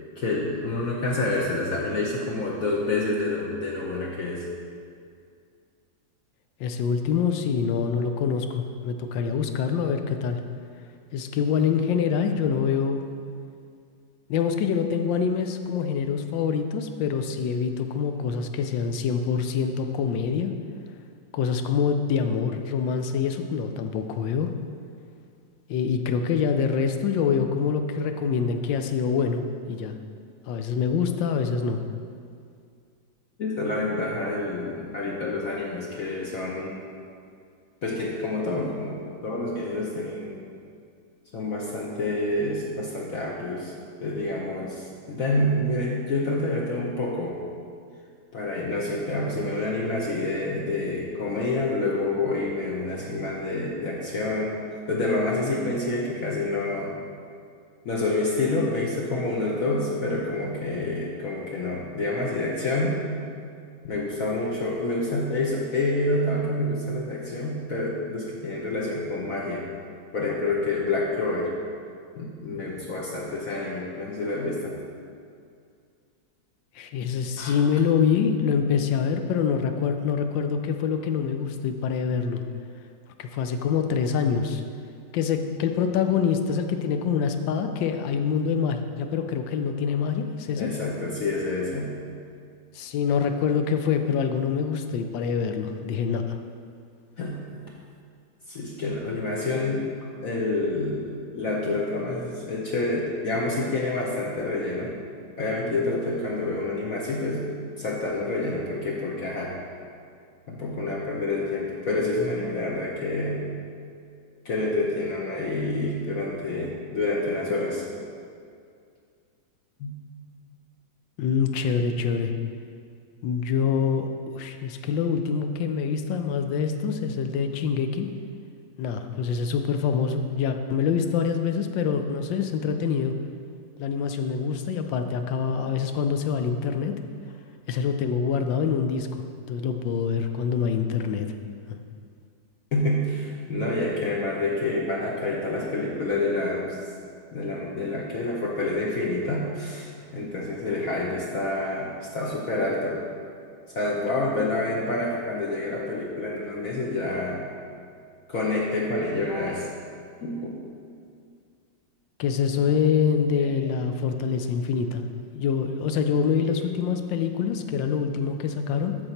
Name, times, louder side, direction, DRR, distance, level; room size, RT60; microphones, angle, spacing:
voice 1, 0.2-4.5 33.4-36.8 37.8-40.5 41.3-43.7 44.0-47.4 48.3-54.6 54.9-56.9 57.8-63.0 63.8-69.7 70.1-71.5 72.2-74.8 77.4-77.5 90.6-92.0 97.2-97.6 98.5-99.9 100.2-105.0 105.4-107.5 107.8-109.6 110.5-113.4 114.4-117.8 119.8-119.9 142.7-146.8 147.3-153.0 153.7-157.4 158.3-159.7 160.2-160.6 163.4-163.6 166.4-166.6, left 2 dB, 55° left, -3 dB, 1.1 m, -28 dB
voice 2, 6.6-10.4 11.1-13.1 14.3-20.5 21.3-24.5 25.7-30.0 30.5-31.8 76.8-82.4 83.2-84.6 85.1-90.7 92.7-96.4 121.2-122.3 123.2-124.1 124.3-128.1 128.8-133.1 133.8-137.0 137.7-139.2 139.5-141.3 141.7-141.8 162.2-165.1 165.3-169.0, left 6 dB, 80° left, 6 dB, 1.3 m, -25 dB
13.0 x 4.5 x 4.2 m, 2.3 s
omnidirectional pair, 2.0 m